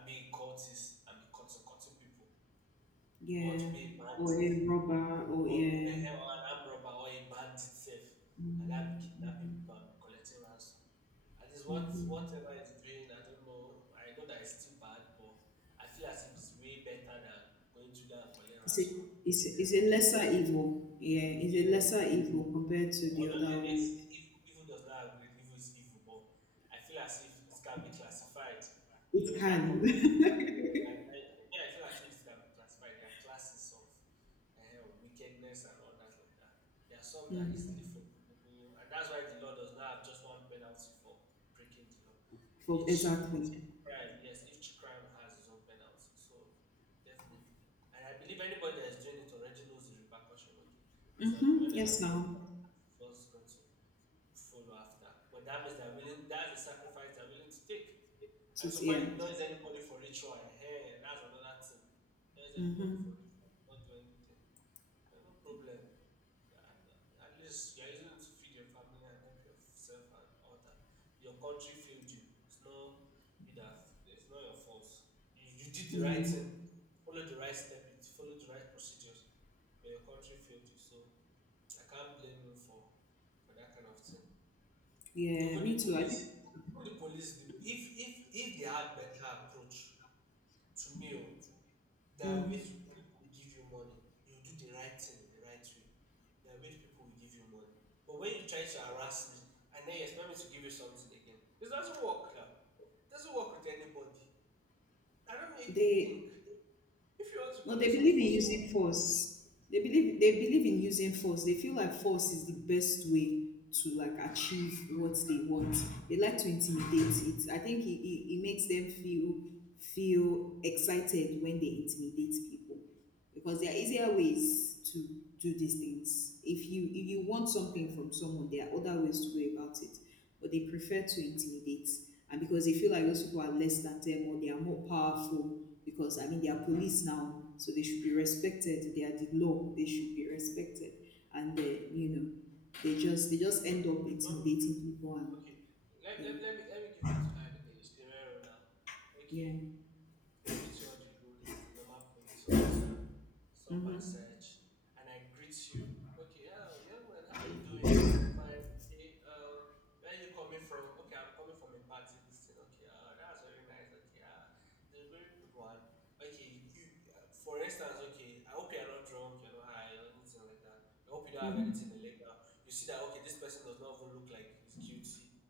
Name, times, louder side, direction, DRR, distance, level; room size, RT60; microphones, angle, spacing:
voice 1, 0.0-2.3 3.4-4.3 5.5-8.1 8.6-10.8 11.4-15.4 15.8-17.5 17.7-19.0 19.5-19.8 21.5-22.0 23.0-26.2 26.7-28.7 29.2-30.0 30.5-33.8 34.6-36.5 36.9-38.0 38.4-41.2 41.5-42.2 42.7-43.1 43.8-46.5 47.0-47.6 47.9-50.7 51.2-52.4 53.0-53.6 54.4-57.9 58.6-61.8 62.4-64.4 65.1-65.9 66.5-70.7 71.2-72.2 72.5-72.9 73.5-73.8 74.0-75.0 75.3-76.5 77.1-79.2 79.8-81.1 81.7-82.9 83.5-84.2 85.4-86.3 86.7-89.9 90.8-91.3 92.1-95.8 96.4-97.7 98.1-102.5 103.1-104.3 105.3-106.2 106.5-106.6 107.2-108.6 127.7-128.0 144.2-144.5 145.3-145.6 145.9-148.6 149.1-149.6 150.4-152.5 152.8-153.0 153.6-154.6 155.0-157.9 158.4-158.6 158.9-159.7 160.0-165.8 166.2-170.8 171.1-175.3, right 2 dB, 30° right, 2 dB, 1.9 m, -50 dB
voice 2, 3.2-3.8 4.2-6.1 8.4-9.6 11.7-12.2 18.7-18.9 19.2-23.8 29.1-30.9 33.1-33.2 37.3-37.7 42.7-43.6 47.2-47.3 51.2-52.4 58.6-59.1 62.6-63.1 75.9-76.3 84.1-84.2 85.1-86.2 90.9-91.1 92.2-92.5 105.7-106.1 107.7-109.3 109.7-113.4 113.7-119.4 119.8-122.8 123.4-125.1 125.4-129.9 130.4-132.0 132.3-135.6 135.9-141.0 141.3-142.3 142.7-145.4 146.2-146.4 147.0-147.3 148.9-149.0 149.3-149.7 150.4-150.9 151.4-151.6 152.3-153.0 153.7-154.0 155.7-155.9 157.3-158.3 160.7-160.8 171.4-171.7 174.8-175.0, left 2 dB, 40° left, 6 dB, 0.8 m, -34 dB
13.5 x 12.0 x 2.4 m, 0.87 s
head